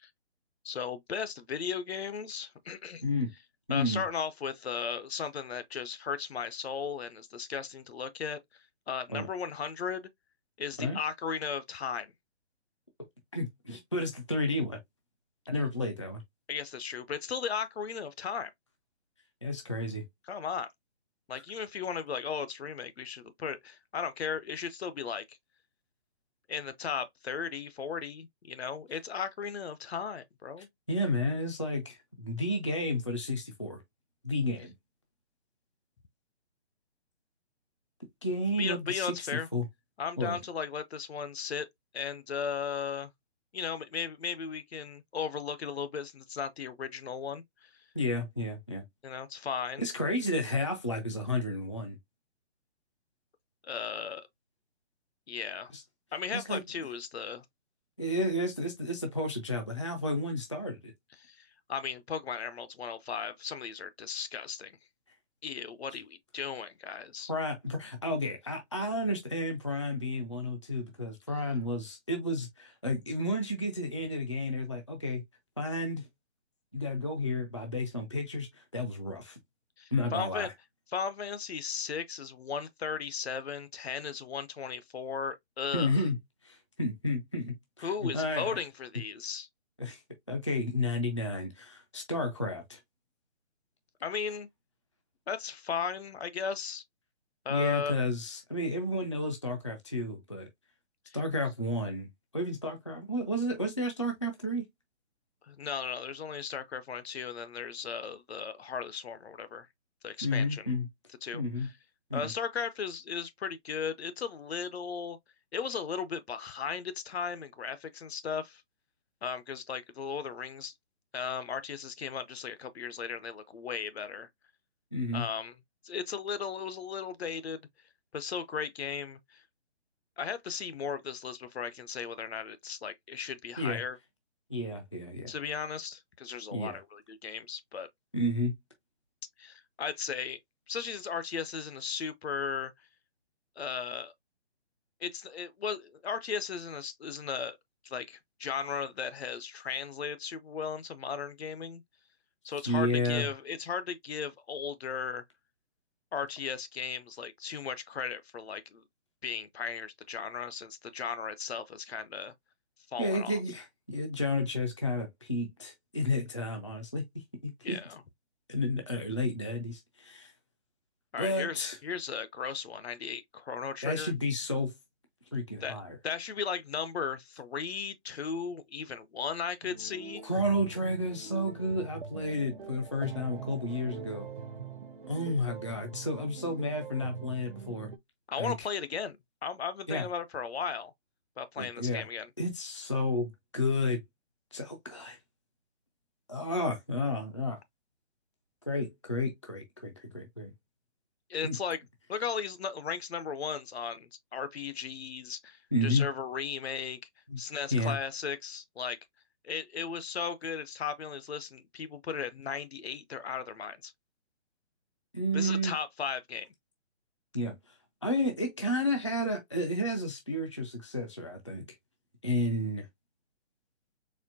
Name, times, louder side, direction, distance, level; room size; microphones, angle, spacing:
voice 1, 0.6-3.0 3.7-8.4 8.9-10.1 10.6-12.1 16.5-18.5 20.3-20.7 21.3-25.4 26.5-30.7 38.6-39.5 40.0-41.7 41.9-43.1 43.5-47.7 49.0-49.9 53.6-54.2 55.3-55.7 56.1-57.4 61.2-64.8 65.4-67.3 79.8-80.5 80.9-86.0 87.8-89.5 94.0-94.5 95.3-96.8 97.4-98.0 101.1-101.2 105.5-109.7 110.0-110.7 111.2-111.7 112.1-115.2 115.5-118.6 119.2-120.7 121.1-124.3 125.1-125.5 125.8-127.6 128.1-129.4 130.2-134.0 135.3-137.9 139.4-140.4 140.7-142.7 143.6-144.1 145.0-147.6 147.8-151.8 152.4-155.2 156.1-158.8 159.2-162.3 162.9-163.4 167.6-168.0 171.1-174.1 175.6-180.2 188.3-189.2 189.4-190.9 191.4-192.3 201.3-201.8 202.1-207.0 207.4-209.0 209.4-213.9 215.3-216.5, left 6 dB, 65° left, 0.6 m, -36 dB
voice 2, 3.7-4.0 9.1-9.3 10.8-11.0 13.3-14.8 15.5-16.2 19.4-20.0 30.9-33.8 34.2-34.7 38.2-39.3 39.5-39.7 40.2-40.4 47.9-48.8 49.8-52.0 55.7-55.8 56.3-56.6 58.0-60.9 67.3-75.2 75.6-76.0 76.7-79.4 79.9-80.5 85.7-86.2 86.4-88.5 89.8-90.0 90.3-92.8 97.5-100.5 101.1-104.7 110.2-110.9 111.3-111.7 112.1-112.3 124.9-125.3 133.6-133.8 134.5-135.3 136.5-136.8 138.1-138.5 152.7-153.3 163.0-167.0 167.4-167.8 168.5-170.3 171.2-171.8 173.8-174.7 175.3-176.0 180.2-184.3 185.1-187.9 188.4-188.5 189.9-190.1 191.6-192.1 192.4-194.0 194.5-195.2 196.3-197.6 198.7-200.5 201.4-201.6 205.7-206.1 207.3-207.4 207.7-208.0 215.1-215.7 217.3-217.6 218.0-221.6 222.2-222.9, left 1 dB, 30° left, 0.4 m, -31 dB
sound 1, 179.6-188.0, right 6 dB, 50° right, 0.4 m, -43 dB
4.2 x 2.5 x 2.6 m
hypercardioid pair, 170°, 34 cm